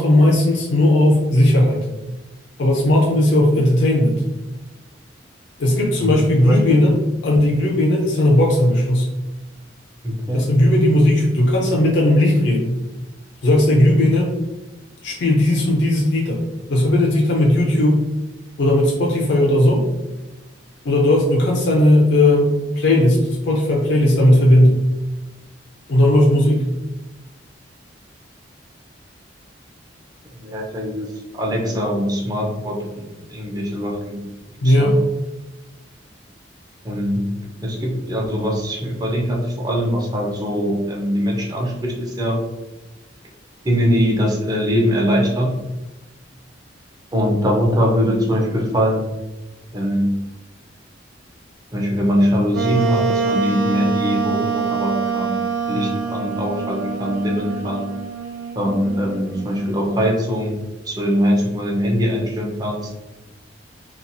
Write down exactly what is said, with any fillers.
meistens nur auf Sicherheit. Aber Smart Home ist ja auch Entertainment. Es gibt zum Beispiel Glühbirne, an die Glühbirne ist eine Box angeschlossen. Das ist eine Glühbirne, die Musik spielt. Du kannst dann mit deinem Licht reden. Du sagst der Glühbirne, spiel dieses und dieses Lied an. Das verbindet sich dann mit YouTube oder mit Spotify oder so. Oder du, hast, du kannst deine äh, Playlist, Spotify Playlist damit verbinden. Und dann läuft Musik. Ja, ich denke, das Alexa und Smartphone irgendwelche Sachen. Ja. Und es gibt ja so, was ich mir überlegt hatte, vor allem, was halt so ähm, die Menschen anspricht, ist ja Dinge, die das äh, Leben erleichtern. Und darunter würde zum Beispiel fallen, ähm, zum Beispiel, wenn man Jalousien hat, dass man die mehr die runtermachen kann, Licht an, ausschalten kann, dimmen kann. Dann ähm, zum Beispiel auf Heizung, zu den Heizungen mal dein Handy einstellen kannst.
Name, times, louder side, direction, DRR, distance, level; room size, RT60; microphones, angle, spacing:
voice 1, 0.0-1.9 2.6-4.2 5.6-7.0 7.2-9.2 10.3-12.8 13.4-14.3 15.0-16.4 16.7-18.0 18.6-19.9 20.8-24.8 25.9-26.7 34.6-35.0, left 1 dB, 70° left, -2 dB, 0.5 m, -16 dB
voice 2, 6.0-6.9 10.0-10.5 30.4-31.1 31.3-34.2 34.6-34.9 36.8-37.3 37.6-42.4 43.6-45.6 47.1-49.1 49.7-50.1 51.7-55.4 55.7-57.9 58.6-60.6 60.8-62.9, equal, 20° right, -1 dB, 0.5 m, -22 dB
Wind instrument woodwind instrument, 52.5-60.0, right 6 dB, 90° right, 0.4 m, -25 dB
2.8 x 2.3 x 2.6 m, 1.1 s
head